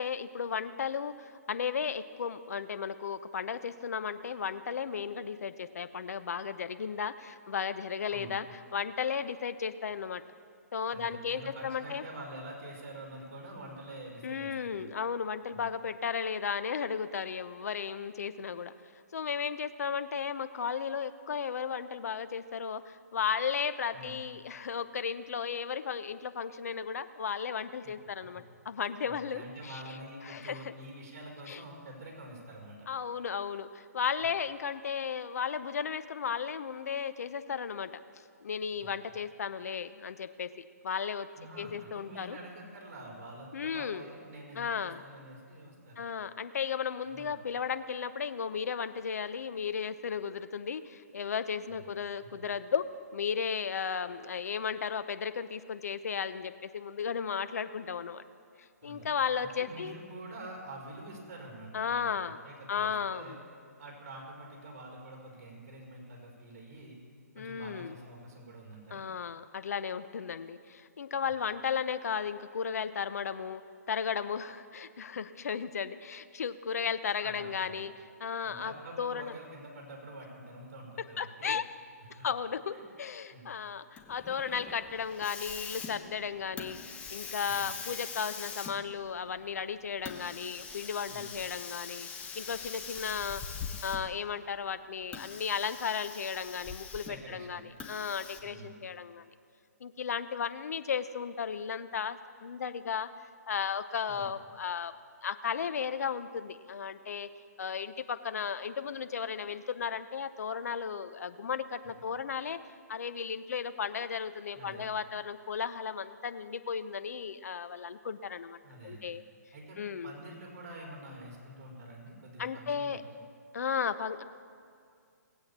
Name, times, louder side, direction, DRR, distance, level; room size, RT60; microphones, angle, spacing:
voice 1, 0.0-8.5 8.7-10.2 10.7-12.0 14.2-18.7 19.1-29.8 30.3-30.7 31.5-31.6 32.9-40.5 40.8-41.3 41.6-42.4 43.5-44.0 44.5-45.0 46.0-52.9 53.1-58.2 58.6-60.0 61.7-62.4 62.7-63.4 67.4-68.0 68.9-73.6 73.9-77.9 78.2-79.3 81.2-81.7 82.1-86.8 87.1-92.1 92.4-93.4 93.8-99.2 99.8-103.1 103.5-104.9 105.2-107.3 107.6-112.6 112.9-118.6 118.8-119.2 119.8-120.1 122.4-123.0 123.5-124.2, left 7 dB, 65° left, 12 dB, 0.7 m, -35 dB
voice 2, 10.9-14.9 15.5-15.7 23.9-24.1 28.8-32.9 38.8-39.2 41.4-46.0 47.1-47.4 51.8-51.9 58.8-59.1 59.4-62.1 62.4-63.4 63.8-67.0 67.3-69.0 77.2-77.8 78.4-81.5 82.7-82.8 83.3-83.5 87.4-87.8 91.1-91.3 97.0-97.6 98.4-98.8 104.1-104.3 114.5-114.9 118.6-119.2 119.5-123.0, right 1 dB, 40° right, -2 dB, 5.1 m, -47 dB
Hiss, 84.0-94.3 95.0-97.3 97.8-98.4, left 5 dB, 15° left, 1.0 m, -43 dB
19.5 x 8.6 x 7.3 m, 2.3 s
hypercardioid pair, 140°, 9 cm